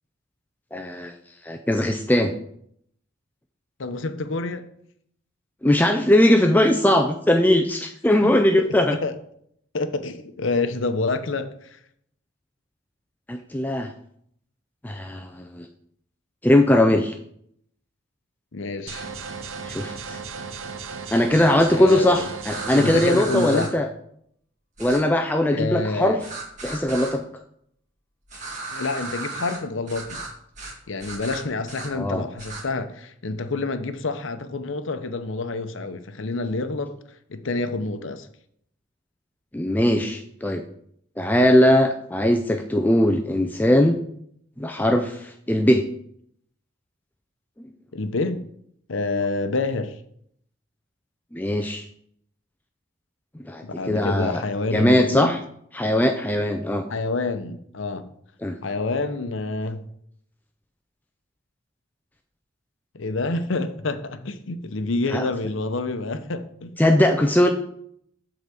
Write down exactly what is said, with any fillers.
آه، كازاخستان. طب وسبت كوريا؟ مش عارف ليه بيجي في دماغي الصعب، ما تستنيش. المهم إني جبتها. ماشي. طب واكله؟ أكلة. آه، كريم كراميل. ماشي. شوف، أنا كده عملت كله صح. أنا كده ليا نقطة ولا صح. أنت؟ ولا أنا بقى أحاول أجيب لك آه... حرف بحيث أغلطك؟ لا، انت جيب حرف تغلطني. يعني بلاش ن- اصل احنا انت لو آه. حسبتها، انت كل ما تجيب صح هتاخد نقطة كده، الموضوع هيوسع قوي، فخلينا اللي يغلط التاني ياخد نقطة اسهل. ماشي طيب. تعالى، عايزك تقول إنسان بحرف الب. الب. آه باهر. ماشي. بعد بعد كده كده ع- حيوان جماد المفروض. صح؟ حيوان حيوان اه. حيوان اه. آه. حيوان آه. ايه ده؟ اللي بيجي هنا عارف. الموضوع بيبقى. تصدق كنت سؤال.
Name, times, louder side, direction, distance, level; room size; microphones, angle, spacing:
voice 1, 0.7-1.1 1.4-2.3 5.6-9.0 13.3-13.9 14.8-15.7 16.4-17.2 19.6-20.2 21.1-23.9 24.8-26.2 26.6-27.2 31.9-32.2 39.5-40.6 41.2-44.0 44.6-45.8 47.6-47.7 51.3-51.8 53.5-54.4 54.7-55.4 55.7-56.8 58.4-58.6 65.1-65.3 66.8-67.5, left 1 dB, 10° left, 0.4 m, -20 dB
voice 2, 3.8-4.7 8.2-8.3 8.9-9.2 9.7-11.8 18.5-19.1 21.7-22.3 22.7-23.7 25.5-26.2 28.7-30.2 30.9-37.0 37.3-38.3 47.9-48.4 48.9-50.0 53.6-55.3 56.9-58.1 58.6-59.9 62.9-66.8, left 3 dB, 75° left, 0.7 m, -28 dB
sound 1, 18.9-23.3, right 5 dB, 90° right, 0.8 m, -35 dB
sound 2, 22.4-23.7 24.8-25.0 26.2-27.1 28.3-29.6 29.9-30.3 30.5-30.7 31.0-31.9 32.4-32.6, right 3 dB, 35° right, 2.1 m, -35 dB
8.1 x 4.0 x 6.9 m
head